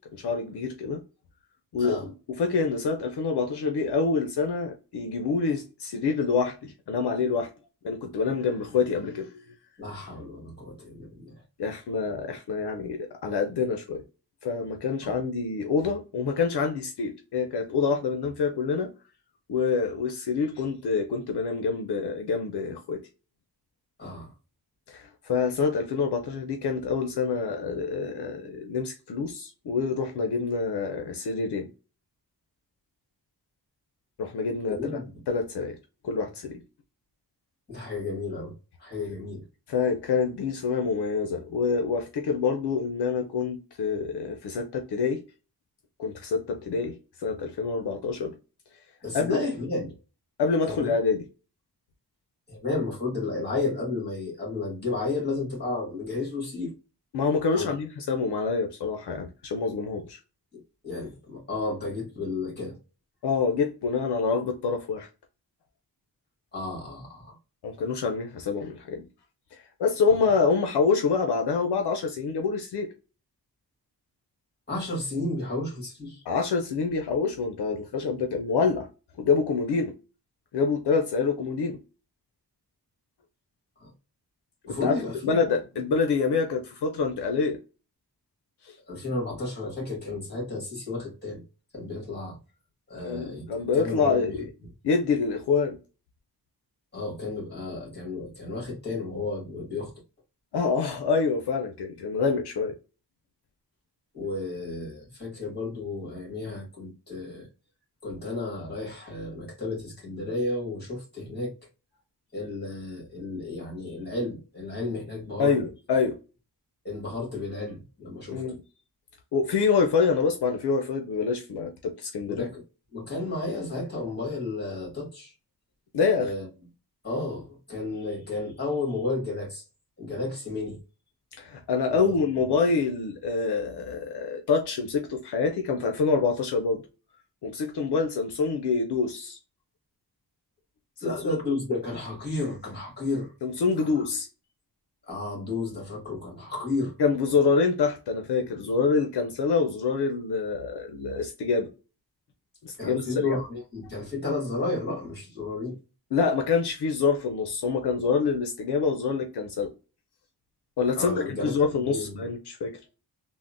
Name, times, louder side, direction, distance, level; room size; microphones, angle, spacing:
voice 1, 0.1-1.0 1.7-7.5 7.8-9.4 11.6-14.0 14.4-18.9 19.5-23.0 24.9-31.7 34.2-35.0 35.3-35.8 36.0-36.6 39.7-45.2 46.0-48.3 49.1-49.4 50.4-51.2 57.1-60.2 63.2-65.1 67.6-69.1 69.8-72.9 76.3-78.9 79.2-79.9 80.5-81.8 84.8-85.0 85.2-87.6 88.6-88.8 93.0-94.5 94.8-95.8 100.5-102.8 115.4-116.2 118.3-118.6 119.3-122.5 125.9-126.3 131.4-136.8 137.4-139.4 141.0-141.4 143.4-144.3 147.0-151.7 152.6-153.4 156.1-159.7 160.8-162.8, left 5 dB, 75° left, 0.5 m, -26 dB
voice 2, 9.8-11.3 15.0-15.1 24.0-24.3 34.7-35.2 37.7-38.5 38.8-39.4 49.0-50.0 50.7-50.9 52.5-56.7 57.5-57.7 60.8-62.8 66.5-67.4 74.7-76.2 83.8-83.9 84.7-85.4 88.9-91.4 91.7-92.4 92.9-93.5 93.7-94.3 96.9-99.9 104.1-107.5 108.0-111.5 112.3-115.6 116.9-118.4 122.4-122.6 122.9-125.3 126.2-126.5 127.0-129.6 130.0-130.8 131.9-132.2 141.0-143.3 145.1-146.9 152.8-155.8 161.0-161.5 161.9-162.3, left 3 dB, 25° left, 1.6 m, -32 dB
3.6 x 2.0 x 2.5 m
wide cardioid pair, 135°, 41 cm